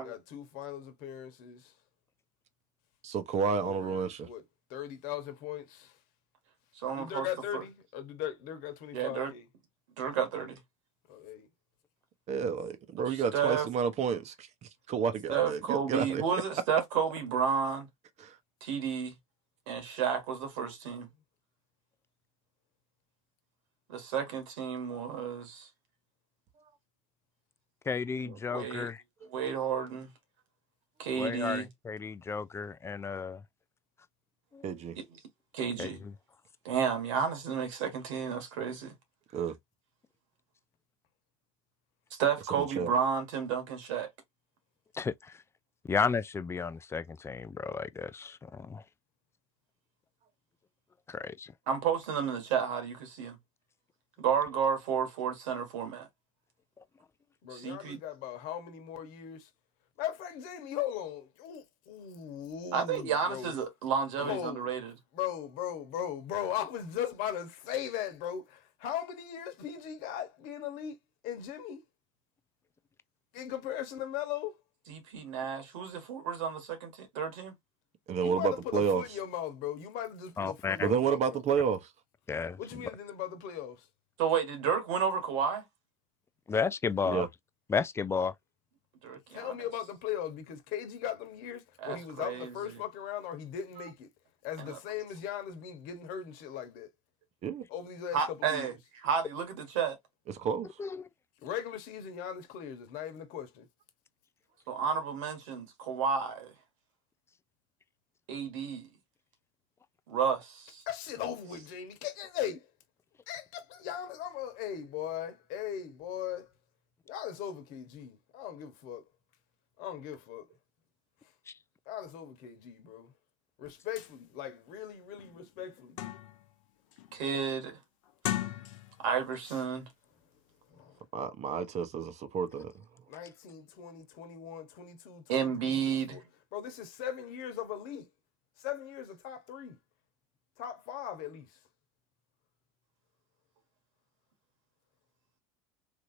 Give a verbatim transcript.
got two finals appearances. So Kawhi honorable mention. What, thirty thousand points? So Dirk got thirty? Or did Dirk, Dirk got twenty-five? Yeah, Dirk, Dirk got thirty. Oh, hey. Yeah, like, bro, you got Steph, twice the amount of points. Kawhi Steph, got Kobe. Who was it? Steph, Kobe, Bron, T D, and Shaq was the first team. The second team was K D, Joker, Wade, Wade Harden, K D, Wade Harden, K D, Joker, and uh, K G. K G. K G. Damn, Giannis didn't make second team. That's crazy. Good. Steph, That's Kobe, Bron, Tim Duncan, Shaq. Giannis should be on the second team, bro. Like, that's uh, crazy. I'm posting them in the chat, Hottie. You can see them. Guard, guard, forward, forward, center format. Bro, Giannis got about how many more years? Matter of fact, Jamie, hold on. Ooh, ooh, I think Giannis's bro. longevity is underrated. Bro, bro, bro, bro. I was just about to say that, bro. How many years P G got being elite and Jimmy in comparison to Melo? D P Nash. Who's the forwards on the second team, third team? And then you what about the playoffs? Put in your mouth, bro. You might have just put oh, a man. But then what about the playoffs? Yeah. What you mean then about the playoffs? So wait, did Dirk win over Kawhi? Basketball. Yeah. Basketball. Dirk, Tell me about the playoffs because K G got them years where he was crazy. out in the first fucking round or he didn't make it. As the same as Giannis being getting hurt and shit like that. Yeah. Over these last Hot, couple of hey, years. Hottie, look at the chat. It's close. Regular season, Giannis clears. It's not even a question. So honorable mentions: Kawhi, A D, Russ. That shit over with, Jamie. Hey, Giannis, I'm a hey boy, hey boy. Giannis over K G. I don't give a fuck. I don't give a fuck. Giannis over K G, bro. Respectfully, like really, really respectfully. Kid, Iverson. My, my test doesn't support that. nineteen, twenty, twenty-one, twenty-two, Embiid. Bro, this is seven years of elite. Seven years of top three. Top five at least.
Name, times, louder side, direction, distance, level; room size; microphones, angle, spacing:
voice 1, 0.0-1.7 3.6-4.4 4.7-6.0 6.9-9.5 11.1-11.5 35.7-36.1 57.4-59.5 60.0-63.6 64.2-64.7 65.1-71.0 71.2-71.8 73.3-74.6 78.2-81.4 82.6-83.9 89.3-94.1 94.4-96.9 97.7-98.8 101.4-103.7 110.9-112.7 113.3-116.5 117.0-119.0 119.8-120.5 121.9-123.1 123.6-126.0 130.7-131.0 133.1-136.2 136.5-138.1 138.6-139.8 140.6-141.6, left 10 dB, 65° left, 1.2 m, -39 dB
voice 2, 3.0-4.3 12.3-16.2 18.2-18.4 34.6-35.0 39.3-39.6 42.8-42.9 78.1-79.0 80.8-81.9 87.1-87.3 97.4-97.6 100.4-100.7 131.1-132.7, right 6 dB, 45° right, 0.9 m, -30 dB
voice 3, 6.7-7.3 7.5-7.6 8.9-9.3 10.0-10.6 13.0-13.7 15.3-17.9 18.6-19.1 19.7-21.1 23.9-25.7 28.2-28.9 29.3-30.1 31.0-31.7 35.0-35.1 35.5-36.0 36.6-38.9 42.1-44.1 51.7-53.4 54.2-56.1 57.5-58.0 62.7-64.9 74.9-77.5 84.2-85.6 89.0-89.6 91.8-92.5 94.6-94.8 98.1-98.7 99.0-100.0 104.7-106.5 108.3-108.9 110.1-110.8 127.1-127.8 129.0-129.9 135.3-136.2, right 7 dB, 75° right, 1.5 m, -32 dB
voice 4, 27.9-29.0 31.2-33.4 34.5-34.7 35.8-35.9 44.9-45.4 45.9-48.8 51.1-51.5 80.4-80.9 82.3-82.6 86.5-87.2 87.7-88.3 100.8-101.1 121.5-121.6, left 5 dB, 15° left, 0.4 m, -33 dB
sound 1, 123.6-123.7 124.0-124.1 124.7-124.8 125.2-126.5 126.9-127.3 128.1-129.1 129.4-129.7, left 14 dB, 85° left, 0.6 m, -38 dB
3.2 x 2.8 x 2.5 m
hypercardioid pair, 95°, 16 cm